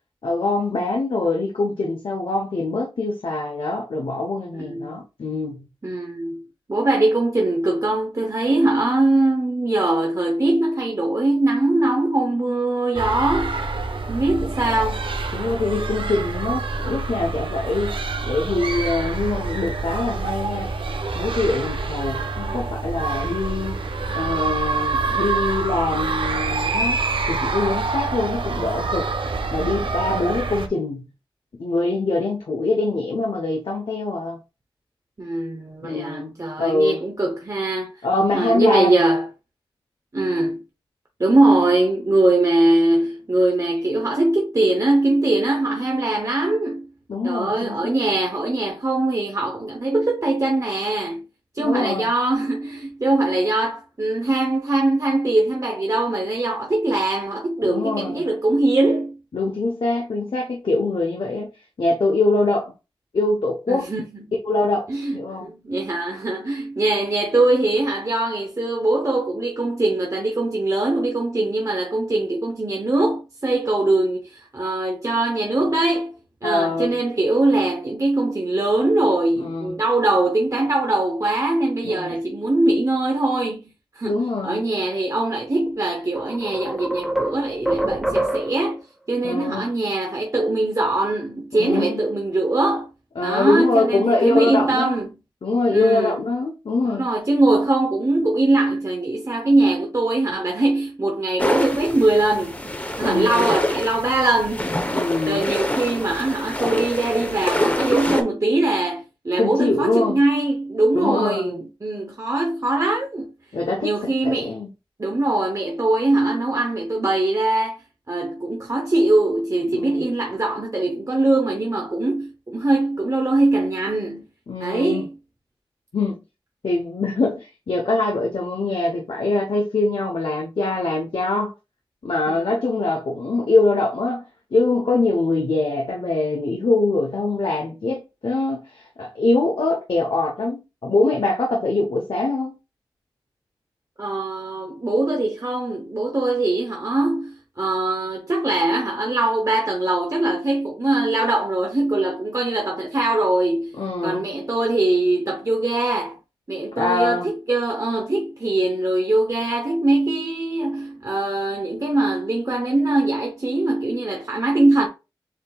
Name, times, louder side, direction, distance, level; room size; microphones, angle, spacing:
voice 1, 0.2-5.7 15.3-17.9 18.3-20.7 21.1-23.8 24.1-27.0 27.3-29.1 29.5-31.0 31.6-34.4 35.8-37.0 38.0-39.0 47.1-47.9 51.6-52.1 57.6-58.2 59.3-61.5 61.8-62.7 63.1-63.9 64.4-64.9 65.1-65.5 76.4-77.0 79.4-79.8 81.8-82.2 84.0-84.6 89.2-89.7 91.5-92.0 93.2-95.0 95.4-97.0 103.0-103.5 104.9-105.5 109.4-110.2 110.9-111.6 113.5-113.9 114.2-114.7 119.7-120.0 124.5-125.0 125.9-126.2 126.6-131.5 132.0-134.2 134.5-142.5 153.7-154.2 156.8-157.3, left 2 dB, 70° left, 0.9 m, -23 dB
voice 2, 4.5-5.0 5.8-6.4 6.7-13.6 14.1-15.1 30.1-30.3 35.2-38.1 38.3-39.3 40.1-40.6 41.2-46.9 47.2-51.2 51.5-59.2 63.7-64.2 64.9-76.1 76.4-88.8 89.1-92.9 93.2-95.1 95.7-96.2 96.8-104.7 105.3-113.3 113.8-114.5 115.0-117.8 118.1-124.2 124.6-125.1 132.3-132.5 144.0-153.7 154.0-156.2 156.5-164.9, right 2 dB, 35° right, 0.9 m, -22 dB
sound 1, 12.9-30.7, right 4 dB, 70° right, 0.6 m, -26 dB
sound 2, 85.6-85.7 86.2-88.7, right 1 dB, ahead, 1.4 m, -25 dB
sound 3, 101.4-108.2, left 1 dB, 15° left, 0.9 m, -26 dB
7.3 x 2.8 x 2.3 m
wide cardioid pair, 60°, 9 cm